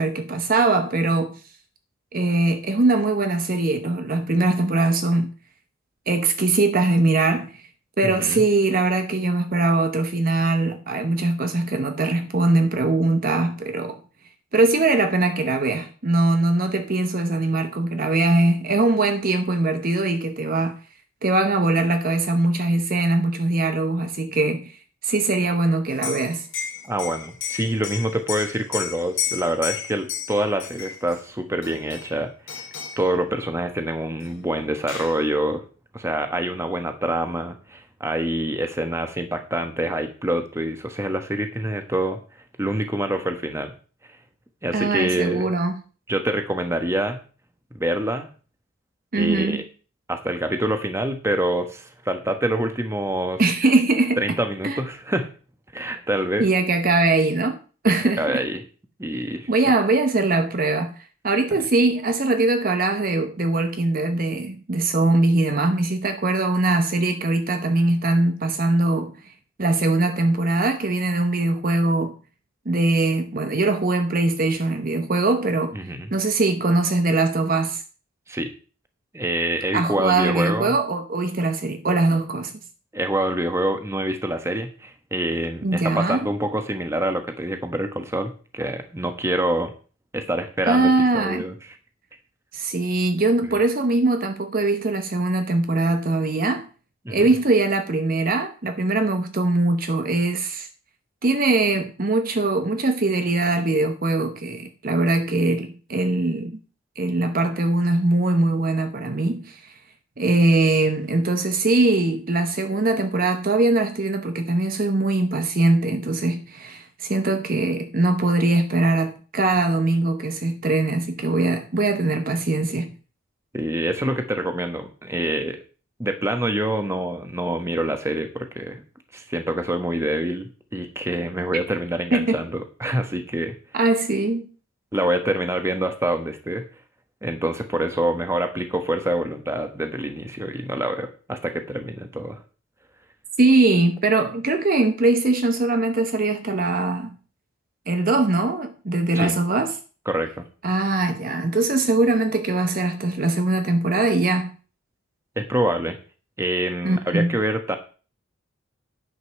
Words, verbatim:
ver qué pasaba, pero eh, es una muy buena serie. Lo- las primeras temporadas son exquisitas de mirar, pero Ujú. sí, la verdad que yo me esperaba otro final. Hay muchas cosas que no te responden preguntas, pero, pero sí vale la pena que la veas. No, no, no te pienso desanimar con que la veas. Es, es un buen tiempo invertido y que te va, te van a volar la cabeza muchas escenas, muchos diálogos, así que sí sería bueno que la veas. Ah, bueno, sí, lo mismo te puedo decir con Lost. La verdad es que el- toda la serie está súper bien hecha. Todos los personajes tienen un buen desarrollo. O sea, hay una buena trama. Hay escenas impactantes, hay plot twists. O sea, la serie tiene de todo. Lo único malo fue el final. Así Ay, que seguro. yo te recomendaría verla Ujú. eh, hasta el capítulo final, pero saltate los últimos treinta minutos, tal vez, Y ya que acabe ahí, ¿no? ya que acabe ahí. Y Voy a, sí. voy a hacer la prueba. Ahorita sí, hace ratito que hablabas de, de Walking Dead, de, de zombies y demás, me hiciste acuerdo a una serie que ahorita también están pasando la segunda temporada, que viene de un videojuego de, bueno, yo lo jugué en PlayStation, el videojuego, pero Ujú. no sé si conoces The Last of Us. Sí. Eh, he ¿Has jugado el jugado el videojuego videojuego, o, o viste la serie? O las dos cosas. he jugado el videojuego, no he visto la serie. Eh, está Ya. pasando un poco similar a lo que te dije con Better Call Saul, que no quiero estar esperando Ah, episodios. sí, yo no- por eso mismo tampoco he visto la segunda temporada todavía. He Ujú. visto ya la primera. La primera me gustó mucho. Es, tiene mucho, mucha fidelidad al videojuego, que la verdad que el, el- el- la parte uno es muy, muy buena para mí. Eh, entonces sí, la segunda temporada todavía no la estoy viendo porque también soy muy impaciente, entonces siento que no podría esperar a cada domingo que se estrene, así que voy a, voy a tener paciencia. Y eso es lo que te recomiendo. Eh, de plano yo no, no miro la serie porque siento que soy muy débil y que me voy a terminar enganchando. Así que Ah, sí. la voy a terminar viendo hasta donde esté. Entonces por eso mejor aplico fuerza de voluntad desde el inicio y no la veo hasta que termine todo. Sí, pero creo que en PlayStation solamente salió hasta la, el dos, ¿no? De The Last of Sí, Us. correcto. Ah, ya. Entonces seguramente que va a ser hasta la segunda temporada y ya. Es probable. Em, habría que Ujú. ver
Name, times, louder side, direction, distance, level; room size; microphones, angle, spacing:
voice 1, 0.0-1.4 2.1-5.3 6.1-7.5 8.0-14.0 14.5-20.8 21.2-24.7 25.0-26.5 44.7-45.7 49.1-49.6 53.4-54.4 54.6-54.8 56.4-57.6 57.8-58.4 59.5-60.9 61.2-69.2 69.6-72.2 72.7-75.8 76.1-77.8 79.7-82.5 85.6-86.2 90.6-91.5 92.5-96.7 97.1-100.7 101.2-106.5 107.0-109.6 110.2-122.9 132.1-132.4 133.7-134.4 143.4-147.2 147.9-149.7 150.6-154.5 156.8-157.3, right 2 dB, 45° right, 0.9 m, -21 dB
voice 2, 8.0-8.4 26.8-32.6 33.0-35.6 35.9-42.2 42.6-43.7 44.6-45.5 46.1-47.2 47.7-48.3 49.2-49.6 50.1-53.4 54.2-55.3 55.7-56.5 58.2-58.6 59.0-59.5 75.7-76.1 78.3-78.5 79.1-80.8 82.9-89.7 90.1-91.5 97.0-97.3 123.5-125.6 126.0-128.8 129.1-133.5 134.9-136.6 137.2-142.4 149.1-149.3 150.1-150.4 155.4-156.0 156.4-157.8, right 1 dB, 15° right, 1.2 m, -26 dB
Liquid, 25.9-31.2 31.6-32.2 32.5-33.1 34.2-34.3 34.6-35.2, left 9 dB, 70° left, 2.5 m, -32 dB
9.9 x 5.3 x 6.3 m
head